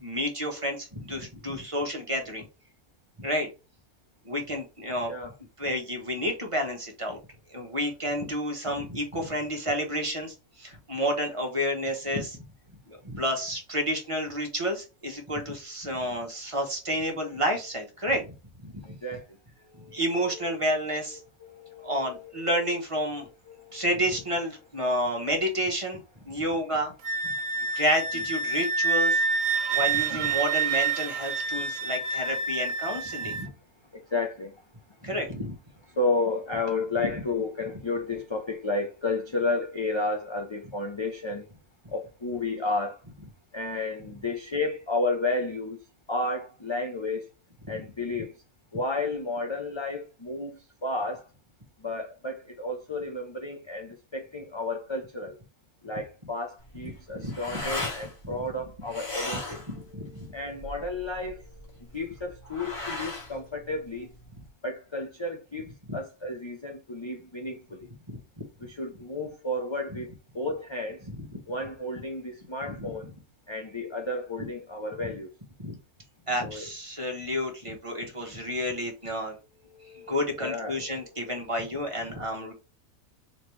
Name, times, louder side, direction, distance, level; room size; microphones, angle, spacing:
voice 1, 0.0-2.5 3.2-3.5 4.2-5.1 5.6-7.2 7.5-12.4 12.9-18.3 18.6-19.0 19.7-21.2 21.8-23.3 23.7-26.9 27.7-29.2 29.7-33.5 35.0-35.6 47.6-47.7 57.1-57.6 58.3-58.5 59.9-60.3 65.9-66.0 68.1-68.2 71.1-71.4 72.7-72.9 75.0-75.1 75.6-75.7 76.3-79.4 79.9-82.5, equal, 25° right, 1.1 m, -30 dB
voice 2, 18.8-19.2 19.8-20.0 20.8-22.8 23.2-23.9 33.9-34.5 36.0-41.5 41.9-43.0 43.5-45.8 46.1-47.3 47.7-48.3 48.7-51.2 51.8-55.4 55.8-59.6 59.9-60.0 60.3-64.1 64.6-67.9 68.6-70.1 70.3-71.0 71.5-73.1 73.5-75.3 76.4-76.7 79.8-82.5, left 2 dB, 45° left, 0.3 m, -32 dB
Wind instrument woodwind instrument, 27.0-33.4, right 4 dB, 80° right, 1.2 m, -27 dB
sound 1, 56.6-64.5, left 2 dB, 25° left, 1.4 m, -38 dB
4.3 x 3.1 x 3.2 m
omnidirectional pair, 1.5 m